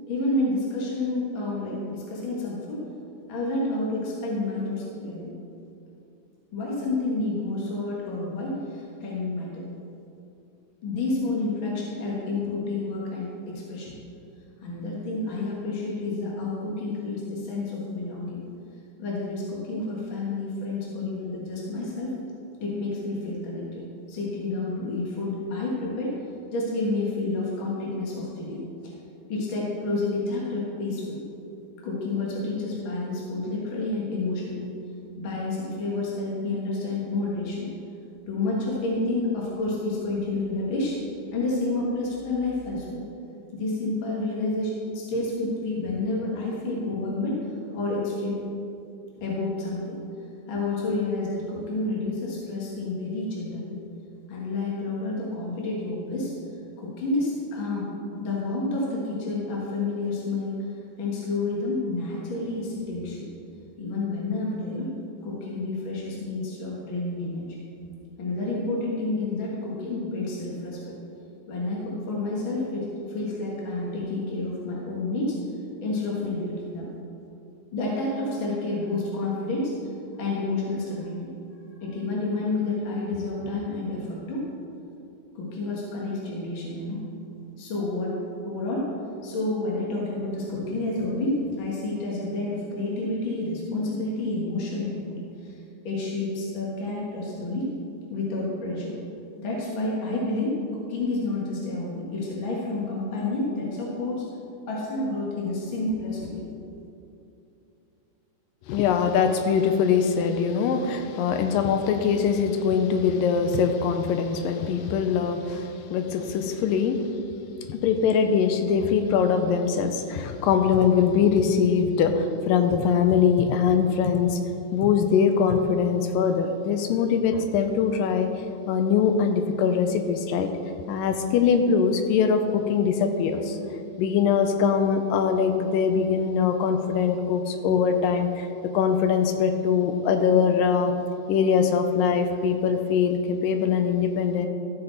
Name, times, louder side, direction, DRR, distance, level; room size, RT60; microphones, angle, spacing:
voice 1, 0.1-2.8 3.3-5.3 6.5-9.6 10.8-13.9 14.6-18.4 19.0-22.2 22.6-26.1 26.5-28.9 29.3-31.2 31.8-34.7 35.2-37.7 38.3-41.0 41.3-43.0 43.5-47.4 47.7-48.4 49.2-49.9 50.5-53.8 54.3-56.3 56.8-57.9 58.2-60.7 61.0-63.2 63.8-64.9 65.2-67.6 68.2-70.9 71.5-75.4 75.8-76.9 77.7-79.7 80.2-81.1 81.8-84.5 85.3-87.0 87.6-88.2 88.4-88.9 89.2-95.6 95.8-97.7 98.1-98.9 99.4-100.6 100.9-104.3 104.7-106.5, left 2 dB, 50° left, -5 dB, 1.5 m, -29 dB
voice 2, 108.7-117.0 117.7-124.4 124.7-128.3 128.7-130.5 130.9-133.6 134.0-138.5 138.7-140.9 141.3-144.5, left 6 dB, 80° left, 6 dB, 2.1 m, -22 dB
14.0 x 7.0 x 4.0 m, 2.7 s
omnidirectional pair, 4.3 m